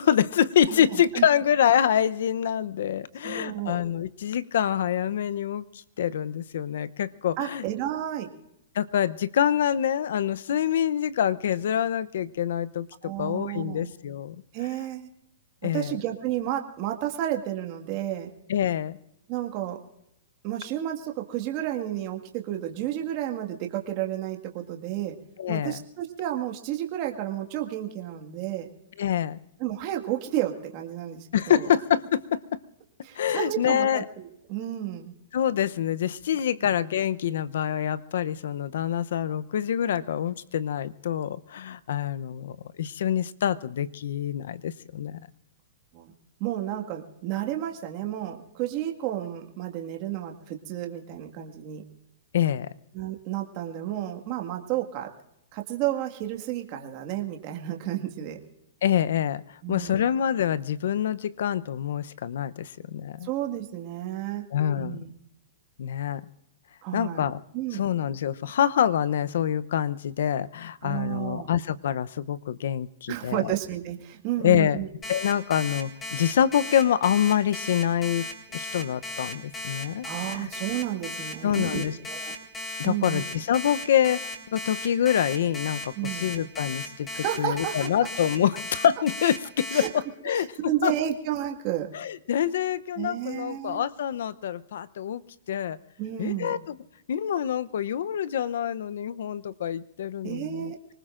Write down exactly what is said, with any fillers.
そうですね、いちじかんぐらい廃人なんで、あそう。の、いちじかん早めに起きてるんですよね、結構。あ、偉い。だから時間がね、あの、睡眠時間削らなきゃいけない時とか多いんでああ。すよ。へえ。ええ。私逆にま待たされてるので、ええ。なんか、ま、週末とかくじぐらいに起きてくるとじゅうじぐらいまで出かけられないってことで、ええ。私としてはもうしちじぐらいからもう超元気なので、ええ。でも早く起きてよって感じなんですけど。さんじかんも経ってね。るうん。そうですね、じゃ、しちじから元気な場合はやっぱりその旦那さんろくじぐらいから起きてないと、あの、一緒にスタートできないですよね。もうもうなんか慣れましたね。もうくじ以降まで寝るのは普通みたいな感じにええ。ななったんで、もう、ま、待とうかって。活動は昼過ぎからだねみたいな感じで。ええええ、もうそうん。れまでは自分の時間と思うしかないですよね。そうですね。うん。うん。ね。なんはか、い。うん。そうなんですよ。母がね、そういう感じで、ああの、あ。朝からすごく元気で私みたい。うんうんうええ、ん。で、なんかあの、時差ボケもあんまりしない人だったんですね。ああ、そうなんですね。そういいですね。なんですよ。だからうん。時差ボケの時ぐらい、なんかこううん。静かにしててくれるかなと思ったんですけど。全然影響なく。全然影響へなく、なんかえ。朝なったらパッて起きて、う「ええ！」ん。とか、「今なんか夜じゃないの、日本」とか言ってるのに。ええ。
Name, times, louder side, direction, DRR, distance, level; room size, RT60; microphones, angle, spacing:
voice 1, 0.0-5.6 6.0-7.6 8.7-14.4 15.6-16.0 18.5-19.0 25.4-25.8 29.0-29.4 31.3-32.6 33.1-34.0 35.3-45.2 52.3-52.7 58.8-63.3 64.5-65.0 65.8-66.2 66.9-67.4 67.7-73.5 74.4-74.8 75.1-78.3 78.5-80.5 81.4-81.9 82.8-84.2 84.5-87.1 87.4-89.9 90.2-90.5 90.8-90.9 91.9-95.2 95.5-95.8 96.2-96.8 97.1-100.7, left 9 dB, 70° left, 16 dB, 0.7 m, -26 dB
voice 2, 0.7-1.3 3.2-3.8 7.4-8.3 13.0-13.9 14.5-15.1 15.6-18.3 19.3-19.8 20.4-25.2 25.5-28.7 29.6-31.7 33.0-35.1 45.9-46.1 46.4-51.8 52.9-55.1 55.5-58.4 59.6-60.0 63.2-64.4 64.8-65.1 66.8-67.3 67.5-67.9 70.8-71.5 73.1-74.9 80.0-82.3 82.8-83.2 86.0-86.4 87.2-87.9 89.7-89.9 90.3-91.9 93.0-93.9 96.0-96.6 100.2-100.9, right 12 dB, 40° right, 3 dB, 1.8 m, -31 dB
Alarm, 75.0-89.9, left 2 dB, 15° left, 3.9 m, -35 dB
25.0 x 19.5 x 2.5 m, 0.82 s
hypercardioid pair, 140°, 0 cm